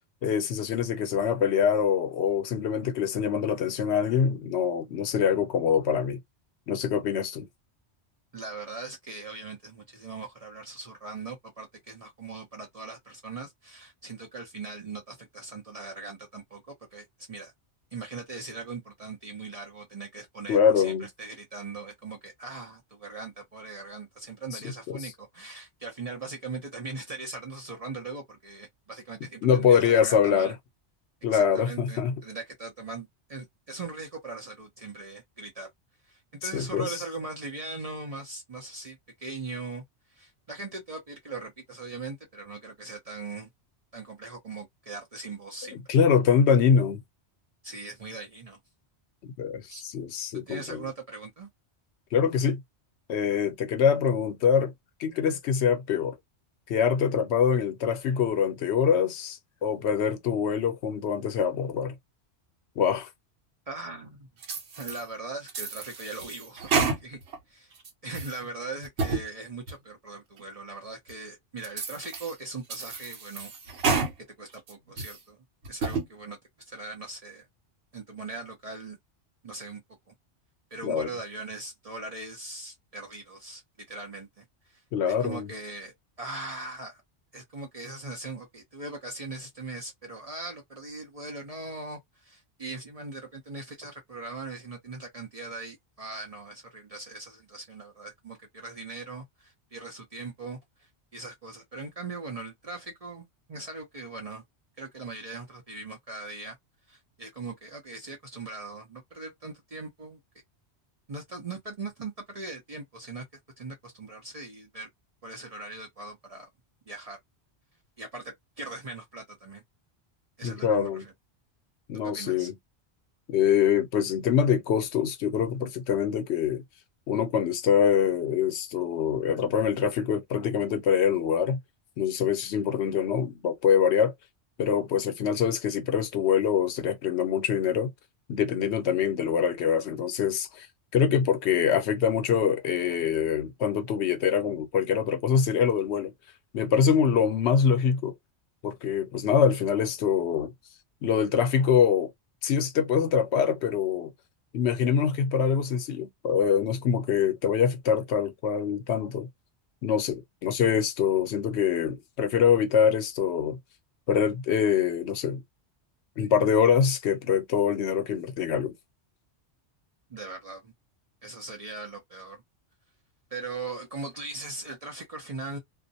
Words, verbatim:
eh, sensaciones de que se van a pelear o, o simplemente que le están llamando la atención a alguien, no, no sería algo cómodo para mí. No sé qué opinas tú. La verdad es que obviamente es muchísimo mejor hablar susurrando, aparte que es más cómodo para todas las personas. Siento que al final no te afectas tanto la garganta tampoco, porque es- mira, imagínate decir algo importante y muy largo, tener que exponer que Claro, siempre estés gritando, es como que, ah, tu garganta, pobre garganta, siempre sí, andarías pues. afónico. Y al final básicamente también estarías hablando susurrando luego, porque básicamente siempre No tendrías la podrías garganta mal. hablar, claro. Exactamente, tendrías que estar tomando... Es es un riesgo para la salud siempre gritar. Sí, Entonces su rol es pues. algo más liviano, más, más así, pequeño. La gente te va a pedir que lo repitas, obviamente, pero no creo que sea tan, tan complejo como quedarte sin voz siempre. Claro, tan dañino. Sí, es muy dañino. Eh, Sí, ¿Tú sí, tienes alguna comprendo. otra pregunta? Claro que sí. Eh, te quería preguntar, ¿qué crees que sea peor? ¿Quedarte atrapado en el tráfico durante horas o perder tu vuelo junto antes de abordar? Wow. Ah, la verdad es que el tráfico ya lo vivo, así que la verdad es que es mucho peor perder tu vuelo. La verdad es que, mira, el tráfico es un pasaje, bueno, que te cuesta poco, ¿cierto? Es algo que, bueno, te costará, no sé, en tu moneda local, no sé, un poco. Pero un Claro, vuelo de avión es dólares perdidos, literalmente. Es como claro. que, ah, es como que esa sensación, ok, tuve vacaciones este mes, pero, ah, lo perdí el vuelo, no. Y encima de repente no hay fechas reprogramables y no tienes la cantidad ahí. Ah, no, es horrible esa esa situación, la verdad. Es como que pierdes dinero, pierdes tu tiempo y esas cosas. Pero en cambio, bueno, el tráfico es algo que, bueno, creo que la mayoría de nosotros vivimos cada día. Y es como que, ok, estoy acostumbrado, no perder tanto tiempo, ok. No es, tan- no es, pe- no es tanta pérdida de tiempo, sino que es cuestión de acostumbrarse y ver cuál es el horario adecuado para viajar. Y aparte, pierdes menos plata también. Eso es lo que me Claro, refiero. ¿Tú qué no opinas? sé. Eh, pues en temas de costos, yo creo que perfectamente que uno cuando está eh, esto, atrapado en el tráfico es prácticamente para ir al lugar. No se sabe si es importante o no, va- puede variar, pero pues al final sabes que si pierdes tu vuelo estarías perdiendo mucho dinero, dependiendo también del lugar al que vas. Entonces, creo que porque afecta mucho eh, tanto tu billetera como cualquier otra cosa, sería lo del vuelo. Me parece como lo más lógico, porque pues nada, al final esto, lo del tráfico sí o sí te puedes atrapar, pero imaginémonos que es para algo sencillo. Eh, no es como que te vaya a afectar tal cual tanto. No sé, no sé esto. Siento que prefiero evitar esto, perder, eh, no sé, un par de horas que perder todo el dinero que invertí en algo. De verdad, eso sería lo peor. Pero como tú dices, el tráfico al final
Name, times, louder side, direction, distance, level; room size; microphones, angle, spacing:
voice 1, 0.2-6.2 6.7-7.5 20.5-21.1 24.5-24.6 24.9-25.1 29.4-30.5 31.2-32.1 36.4-36.9 45.7-47.0 49.2-50.8 52.1-52.6 53.1-54.7 55.0-56.1 56.7-61.9 62.8-63.1 80.8-81.1 84.9-85.5 120.4-121.1 121.9-122.5 123.3-126.6 127.1-131.6 132.0-134.1 134.6-137.9 138.3-140.7 140.9-146.1 146.5-148.1 148.6-150.5 151.0-152.1 152.4-154.1 154.5-159.3 159.8-163.6 164.1-165.4 166.2-168.7, left 7 dB, 70° left, 0.8 m, -24 dB
voice 2, 8.3-17.5 17.9-30.5 31.3-35.7 36.1-39.8 40.1-43.5 43.9-46.1 47.6-48.6 49.7-49.8 50.5-51.5 63.7-64.3 64.8-67.2 67.5-67.7 68.0-73.5 74.4-75.4 75.7-76.4 76.7-77.5 77.9-79.0 79.4-79.8 80.1-80.2 80.7-83.6 83.9-84.8 85.1-87.0 87.3-104.4 104.8-106.5 106.9-110.2 111.1-113.2 113.6-114.9 115.2-116.5 116.9-117.2 118.0-119.6 120.4-120.9 122.0-122.5 170.1-170.7 171.2-172.4 173.3-175.6, right 3 dB, 40° right, 0.6 m, -40 dB
sound 1, 64.4-65.0 65.5-67.4 67.8-68.4 68.8-69.2 69.7-69.8 70.4-70.5 71.1-71.2 71.6-72.3 72.7-74.1 74.5-75.2 75.6-76.1, right 4 dB, 65° right, 1.0 m, -30 dB
2.4 x 2.0 x 2.6 m
omnidirectional pair, 1.2 m